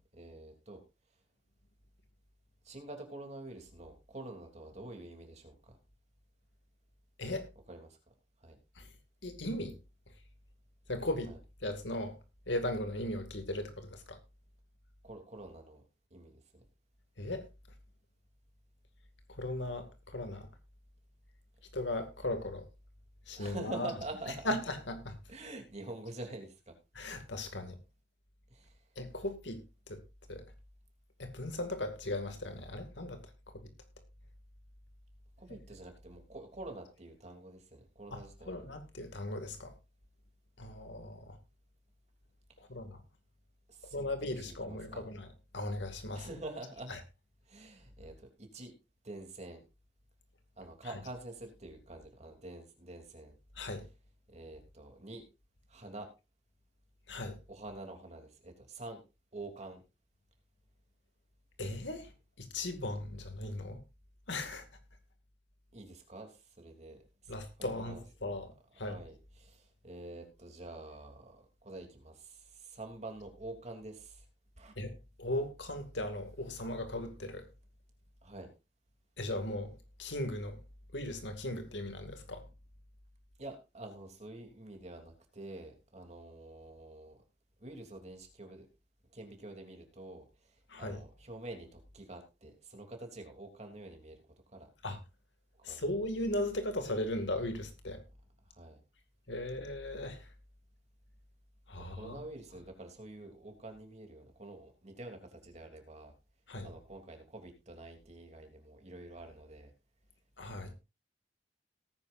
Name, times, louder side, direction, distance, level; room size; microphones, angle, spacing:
voice 1, 0.1-0.8 2.6-5.8 7.7-8.0 8.4-8.6 11.3-11.4 15.0-15.8 16.1-16.6 23.4-24.6 25.3-26.7 28.5-28.8 35.4-38.6 43.7-44.1 44.4-45.0 46.1-46.9 47.5-48.7 49.0-49.6 50.6-53.3 54.3-55.2 55.7-56.1 57.5-59.0 59.3-59.8 65.7-67.3 67.6-68.0 68.9-74.2 74.6-74.7 78.2-78.5 83.4-87.2 87.6-88.7 89.1-90.2 90.8-94.2 94.5-94.7 95.7-95.8 98.5-98.8 101.8-106.1 106.6-109.7, right 2 dB, 40° right, 3.1 m, -47 dB
voice 2, 9.2-9.7 10.9-11.4 11.6-12.2 12.5-14.2 17.2-17.5 19.3-20.5 21.7-22.6 23.3-23.9 24.4-25.2 26.9-27.8 29.0-29.6 29.9-30.0 30.3-30.4 31.2-33.2 33.5-33.6 38.1-38.2 38.5-39.7 40.6-41.4 42.6-43.0 43.9-45.3 45.5-46.3 46.9-47.0 53.6-53.8 57.1-57.4 61.6-62.1 62.4-63.8 64.3-64.7 67.3-68.5 68.8-69.0 74.8-77.5 79.2-80.6 80.9-82.4 90.7-91.0 94.8-95.0 95.6-98.0 99.3-100.3 101.7-102.2 106.5-106.7 110.4-110.7, left 1 dB, 75° left, 2.3 m, -37 dB
18.5 x 9.8 x 2.6 m
head